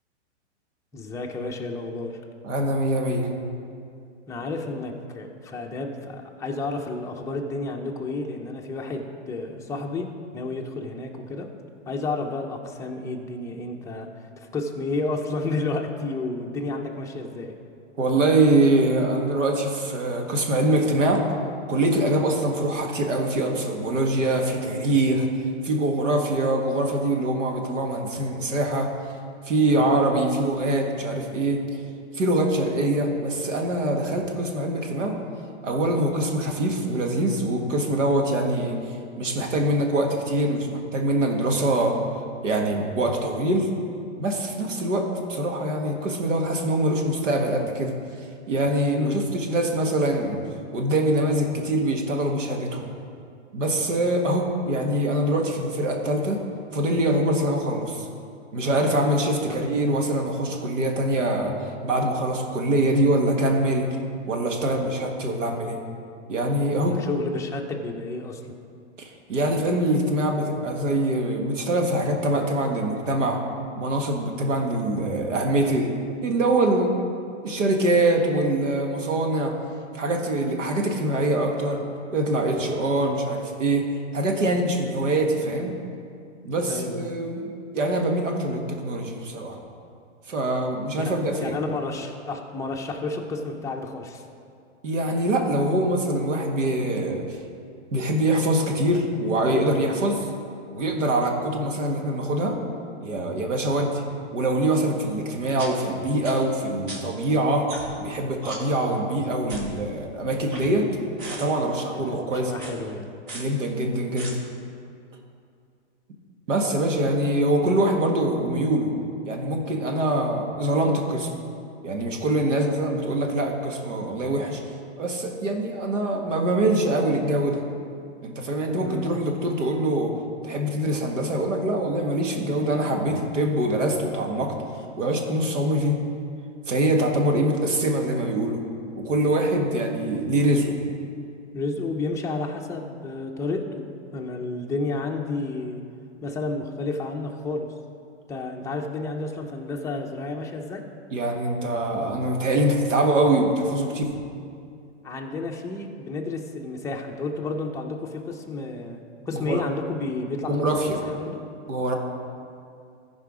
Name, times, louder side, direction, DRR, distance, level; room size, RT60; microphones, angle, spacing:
voice 1, 0.9-2.2 4.3-10.1 10.3-11.5 11.9-14.1 14.4-17.5 29.7-30.0 48.9-49.2 59.5-59.6 66.8-68.4 83.0-83.2 86.7-87.1 91.1-94.2 112.0-113.1 128.9-129.1 141.5-145.8 146.2-147.7 148.3-150.8 155.0-159.0 159.3-160.8 161.0-161.4, left 3 dB, 10° left, 0 dB, 0.6 m, -31 dB
voice 2, 2.4-3.3 18.0-21.2 21.7-25.3 25.6-28.9 29.4-31.8 32.1-35.1 35.6-42.0 42.4-43.7 44.2-47.9 48.5-50.4 50.7-52.9 53.5-56.4 56.7-58.1 58.5-61.5 61.8-63.9 64.3-65.8 66.3-67.0 69.0-73.4 73.7-75.9 76.2-77.1 77.4-79.5 79.9-81.8 82.1-83.8 84.1-85.8 86.4-89.6 90.3-91.6 94.8-97.4 97.9-100.3 100.7-102.6 103.0-104.0 104.3-107.7 108.0-110.9 111.3-112.5 113.3-114.4 116.5-118.9 119.2-121.3 121.8-124.6 125.0-127.6 128.2-130.1 130.4-134.5 135.0-136.0 136.7-138.6 138.9-140.8 151.1-154.0 159.3-159.6 160.4-161.0 161.7-162.0, right 1 dB, 85° right, 2 dB, 1.7 m, -24 dB
sound 1, 104.7-104.8 105.6-105.7 106.2-106.3 106.9-107.0 107.7-108.0 108.4-108.6 109.5-109.7 110.3-110.9 111.2-111.4 112.5-112.7 113.3-113.4 114.2-114.3, right 3 dB, 45° right, 2.1 m, -36 dB
14.5 x 4.9 x 4.9 m, 2.4 s
hypercardioid pair, 130°, 36 cm